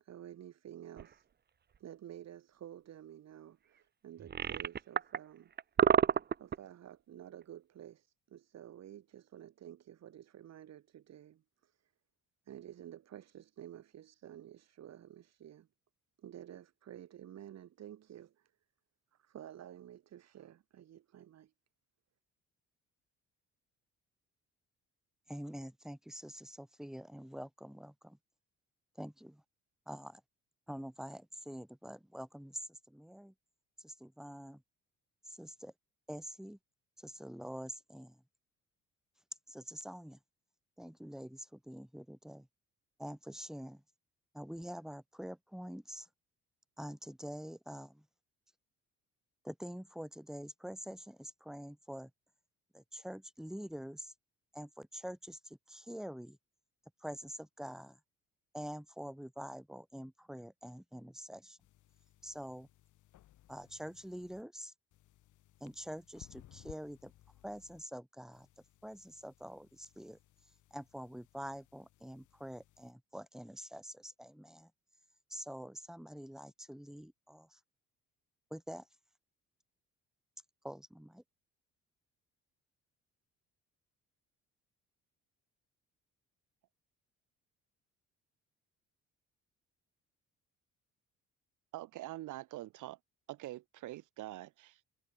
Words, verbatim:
or anything else that made us hold them in our in the cage of um of our heart, not a good place. And so we just want to thank you for this reminder today. And it is in the precious name of your Son, Yeshua HaMashiach, that I've prayed. Amen. And thank you for allowing me to share. I yield my mic. Amen. Thank you, Sister Sophia, and welcome, welcome. Thank you. Uh, I don't know if I had said it, but welcome to Sister Mary, Sister Yvonne, Sister Essie, Sister Lois, and Sister Sonia. Thank you, ladies, for being here today and for sharing. Now, we have our prayer points on today. Um, the theme for today's prayer session is praying for the church leaders and for churches to carry the presence of God and for revival in prayer and intercession. So, uh, church leaders and churches to carry the presence of God, the presence of the Holy Spirit, and for revival in prayer and for intercessors. Amen. So, if somebody like to lead off with that, close my mic. Okay, I'm not going to talk. Okay, praise God.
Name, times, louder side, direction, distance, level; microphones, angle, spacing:
voice 1, 0.0-1.3 1.8-5.5 6.4-11.9 12.5-15.7 16.2-18.5 19.1-21.5, right 11 dB, 60° right, 2.6 m, -51 dB
sound 1, 1.0-1.1 4.2-5.2 5.6-6.6, right 7 dB, 35° right, 0.9 m, -28 dB
voice 2, 25.3-28.2 29.0-29.4 29.9-30.2 30.7-33.3 33.8-34.6 35.3-35.7 36.1-36.6 37.0-38.2 39.5-40.2 40.8-42.5 43.0-43.8 44.3-46.1 46.8-48.1 49.4-52.1 52.7-54.1 54.5-56.4 57.0-58.0 58.5-61.6 62.2-62.7 63.5-64.7 65.6-67.1 67.4-68.5 68.8-70.2 70.7-74.7 75.3-77.6 78.5-78.9 80.6-81.2, equal, ahead, 2.9 m, -46 dB
sound 2, 61.6-64.4 64.9-67.8 68.3-72.9, left 14 dB, 75° left, 6.9 m, -62 dB
voice 3, 91.7-93.0 93.3-94.9, right 16 dB, 80° right, 1.6 m, -45 dB
cardioid pair, 110°, 30 cm